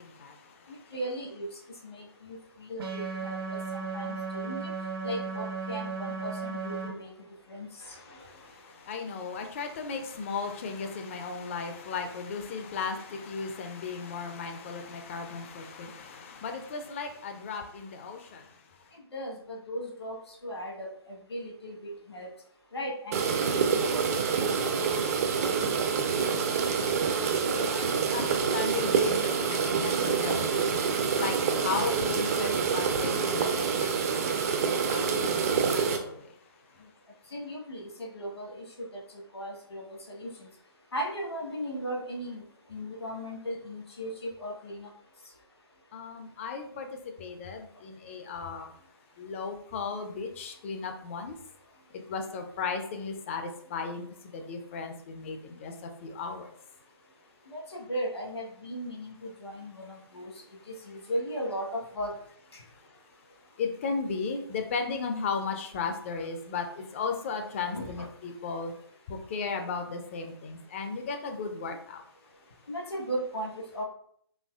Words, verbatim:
impact. It really is. It make you feel a bit helpless sometimes, don't it? Like what can one person do to make a difference? I know. I try to make small changes in my own life, like reducing plastic use and being more mindful of my carbon footprint. But it feels like a drop in the ocean. It does, but those drops to add up, every little bit helps, right? And I'm starting to notice it myself, like how different plastic makes a way. absolutely, it's a global issue that requires global solutions. Have you ever been involved in any environmental initiative or cleanups? Um, I participated in a uh, local beach cleanup once. It was surprisingly satisfying to see the difference we made in just a few hours. That's a great. I have been meaning to join one of those. It is usually a lot of work. It can be, depending on how much trust there is, but it's also a chance to meet people who care about the same things and you get a good workout. That's a good point. It's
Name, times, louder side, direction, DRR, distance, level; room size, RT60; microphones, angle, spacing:
voice 1, 0.0-0.7 7.9-18.5 27.3-34.4 34.8-36.3 45.9-46.9 47.2-48.7 49.2-51.3 51.9-54.1 54.3-56.5 63.6-68.7 69.1-72.0, left 5 dB, 30° left, 5 dB, 0.4 m, -36 dB
voice 2, 0.7-4.7 5.0-7.1 7.5-8.3 19.1-22.3 22.7-24.9 25.2-25.6 37.3-38.7 38.9-40.5 40.9-42.4 42.7-44.9 57.5-60.3 60.7-62.2 62.5-62.6 67.7-68.1 72.7-73.8, equal, 80° left, -1 dB, 1.1 m, -37 dB
sound 1, 2.8-6.9, right 4 dB, 60° right, 1.1 m, -35 dB
sound 2, 23.1-36.0, right 6 dB, 35° right, 0.4 m, -27 dB
4.3 x 2.8 x 2.3 m, 0.64 s
figure-of-eight pair, 140°, 14 cm